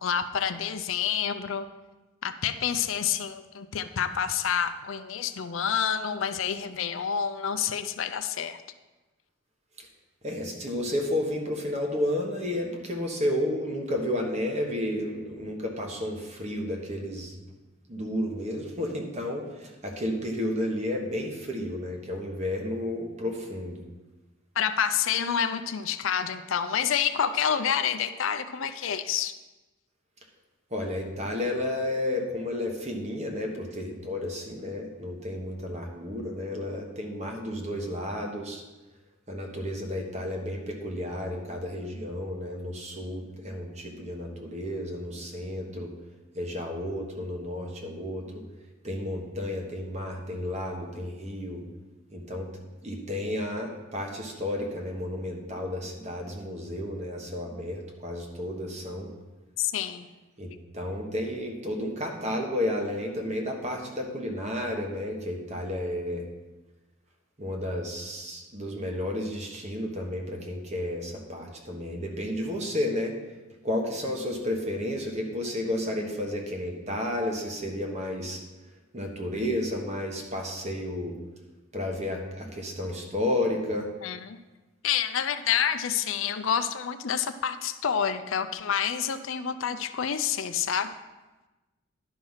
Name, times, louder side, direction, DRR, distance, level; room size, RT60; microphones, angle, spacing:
voice 1, 0.0-1.7 2.2-8.6 24.6-29.4 59.6-60.1 84.0-84.4 84.8-90.9, left 8 dB, 70° left, 10 dB, 0.5 m, -28 dB
voice 2, 10.2-17.3 17.9-23.8 30.7-38.6 39.3-45.9 46.3-48.4 48.8-51.6 52.1-52.5 52.8-59.1 60.4-66.2 67.4-73.1 73.6-78.4 78.9-81.2 81.7-83.9, left 1 dB, 35° right, 1 dB, 1.3 m, -32 dB
11.0 x 4.6 x 5.6 m, 1.1 s
head